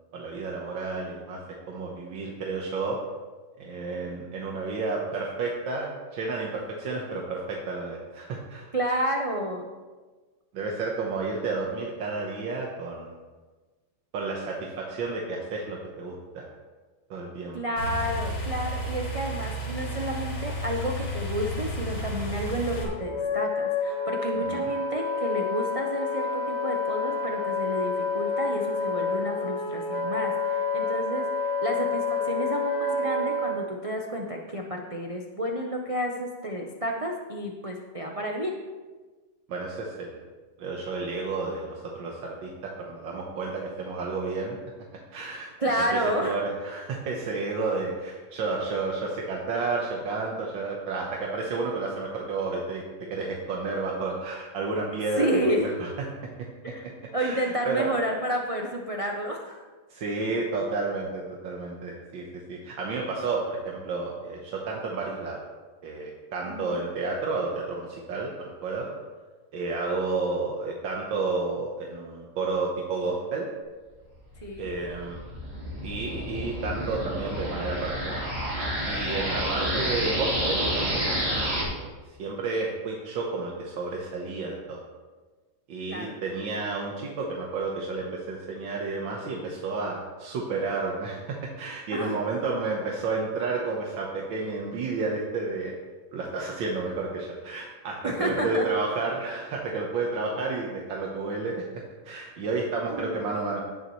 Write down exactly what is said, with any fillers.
con la vida laboral y demás, es como vivir, creo yo, en, en una vida perfecta, llena de imperfecciones, pero perfecta a la vez. Claro. Debe ser como irte a dormir cada día con, con la satisfacción de que haces lo que te gusta todo el tiempo. Claro, claro. Y es que además no es solamente algo que te guste, sino también algo en lo que te destacas. Porque hay mucha gente que le gusta hacer cierto tipo de cosas, pero que se le dificulta y eso se vuelve una frustración más. Entonces, la satisfacción es aún más grande cuando tú te das cuenta que aparte eres bueno en lo que haces, te destacas y pues te da para vivir. Bueno, ese es, el, creo yo, el ego de nosotros los artistas, cuando nos damos cuenta que hacemos algo bien. Claro. Ese ego de yo, yo, yo sé cantar, yo canto, yo, hasta que aparece uno que lo hace mejor que vos y te, te querés esconder bajo alguna piedra. Sí. O intentar Pero, mejorar para poder superarlo. Sí, totalmente, totalmente. Sí, sí, sí. A mí me pasó, por ejemplo, eh, yo canto en varios lados. Eh, canto en teatro, hago teatro musical cuando puedo. Eh, hago eh, canto en un coro tipo gospel. Sí. Eh, y, y canto también de manera personal. Y en la parte de gospel siempre fui yo como el que sobresalía en todo. Y claro. Tenía un chico que me acuerdo que yo le empecé a enseñar y demás y empezó a superarme. Y en un momento me empezó a entrar como esa pequeña envidia de este de lo estás haciendo mejor que yo. Hasta que él puede trabajar, hasta que él puede trabajar y dejarlo que huele. Y hoy estamos creo que mano a mano.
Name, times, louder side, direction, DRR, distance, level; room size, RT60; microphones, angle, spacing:
voice 1, 0.1-1.4 1.7-3.0 3.6-8.7 10.5-13.2 14.1-16.5 17.1-17.6 17.9-18.0 24.3-24.7 39.5-40.3 40.6-44.6 45.1-52.8 53.1-55.9 57.2-57.9 59.9-65.4 65.8-68.9 69.5-73.5 74.6-75.2 75.8-78.2 78.9-81.0 81.5-81.9 82.2-84.8 85.7-95.7 96.1-101.6 102.0-103.6, right 3 dB, 85° right, -1 dB, 1.8 m, -31 dB
voice 2, 8.7-9.7 17.5-31.3 31.6-38.5 45.6-46.4 55.2-55.7 56.6-56.9 57.1-59.6 66.4-66.8 74.4-74.7 85.9-86.1 91.9-92.2 98.0-98.7 102.9-103.2, equal, 55° right, 0 dB, 0.3 m, -30 dB
sound 1, 17.8-22.8, right 1 dB, 85° left, 2.9 m, -32 dB
Wind instrument woodwind instrument, 22.7-33.6, left 4 dB, 70° left, 2.0 m, -28 dB
sound 2, 74.3-81.6, equal, 35° right, 2.9 m, -29 dB
18.0 x 6.9 x 3.1 m, 1.3 s
omnidirectional pair, 2.0 m